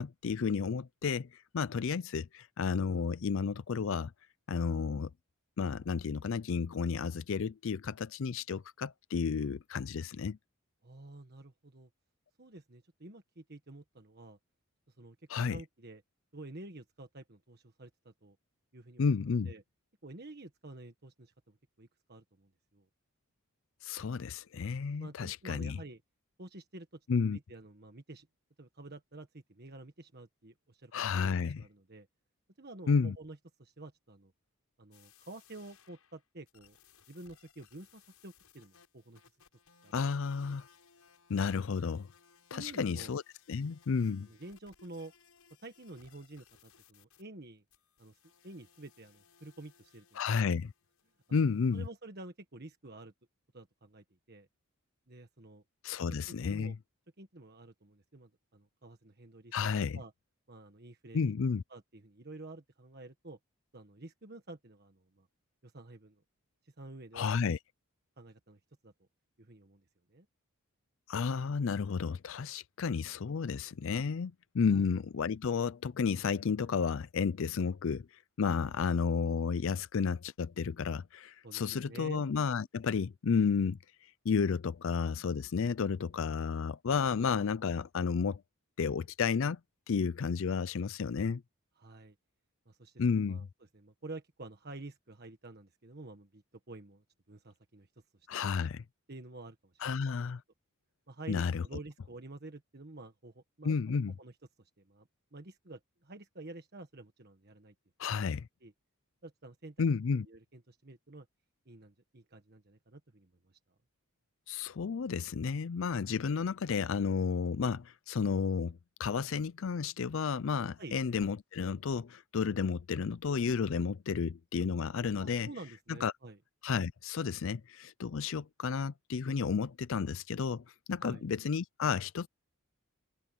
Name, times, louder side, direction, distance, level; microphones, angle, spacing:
voice 1, 0.0-4.1 4.5-5.1 5.6-10.4 15.3-15.6 19.0-19.5 23.8-25.8 27.1-27.4 30.9-31.6 32.9-33.2 39.9-40.6 41.3-42.1 42.5-43.2 43.5-44.3 50.2-50.7 51.3-51.8 55.8-56.8 59.5-60.0 61.1-61.6 67.1-67.6 71.1-78.1 78.4-83.8 84.2-88.4 88.8-89.6 89.9-91.4 93.0-93.5 98.3-98.8 99.8-100.4 101.3-101.6 103.6-104.1 108.0-108.5 109.8-110.3 114.5-125.5 126.0-126.1 126.6-132.3, left 5 dB, 60° left, 0.4 m, -32 dB
voice 2, 10.8-11.9 12.4-14.4 14.9-15.2 15.5-16.0 16.3-18.4 18.7-19.1 19.4-19.6 20.0-22.9 25.0-26.0 26.4-27.0 27.3-28.3 28.6-32.1 32.6-34.3 34.8-36.8 37.1-39.2 39.8-39.9 40.5-40.6 42.5-43.1 44.3-45.1 45.6-47.6 48.0-48.2 48.4-50.2 51.3-53.1 53.5-54.5 55.1-55.6 56.3-56.7 57.2-59.5 59.9-60.1 60.5-61.3 61.7-63.4 63.7-65.3 65.6-66.2 66.6-67.3 68.2-68.9 69.4-70.3 74.7-74.9 81.4-82.3 91.8-92.1 92.6-93.4 93.7-97.9 98.1-98.3 99.1-100.0 101.1-104.3 104.8-107.7 108.6-108.7 109.2-109.7 110.3-111.3 111.6-113.6 120.8-121.0 125.2-126.4 131.0-131.2, right 2 dB, 45° right, 1.5 m, -50 dB
sound 1, 34.9-47.2 47.7-51.9, left 7 dB, 80° left, 7.7 m, -64 dB
head